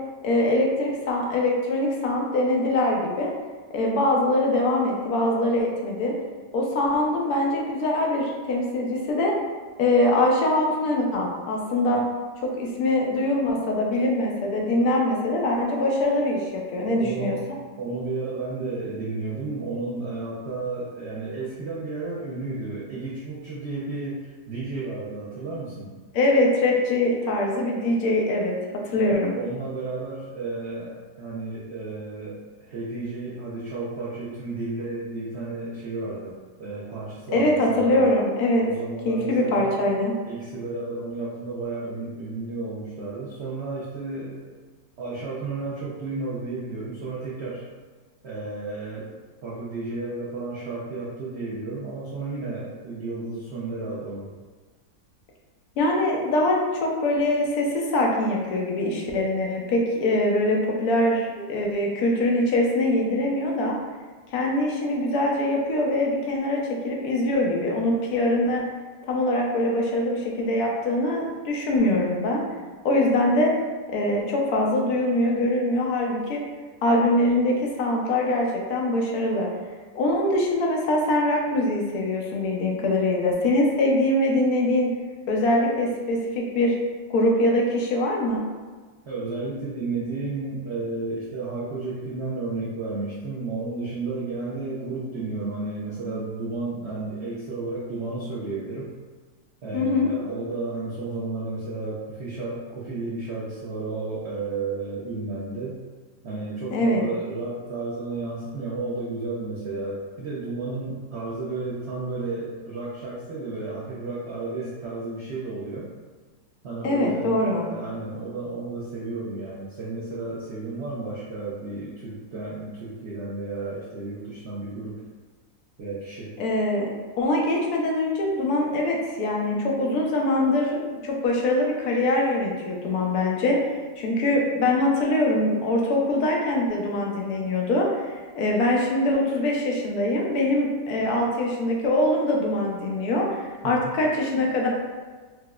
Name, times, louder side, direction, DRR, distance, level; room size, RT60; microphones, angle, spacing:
voice 1, 0.2-3.3 3.7-6.1 6.5-9.3 9.8-12.0 12.4-17.4 26.1-29.3 37.3-38.6 39.1-40.2 55.8-63.8 64.3-68.7 69.1-72.4 72.8-73.5 73.9-76.4 76.8-79.5 79.9-84.9 85.3-86.7 87.1-88.4 99.7-100.1 106.7-107.0 116.8-117.7 126.4-126.9 127.2-144.7, left 1 dB, 70° left, -1 dB, 1.0 m, -23 dB
voice 2, 16.8-17.5 17.8-25.9 28.9-38.1 38.6-39.8 40.2-44.6 45.0-47.6 48.2-49.1 49.4-54.3 89.1-98.9 99.6-105.8 106.2-115.9 116.6-125.0 125.8-126.3 143.6-143.9, right 3 dB, 85° right, -6 dB, 0.5 m, -32 dB
4.7 x 2.0 x 2.3 m, 1.4 s
omnidirectional pair, 1.8 m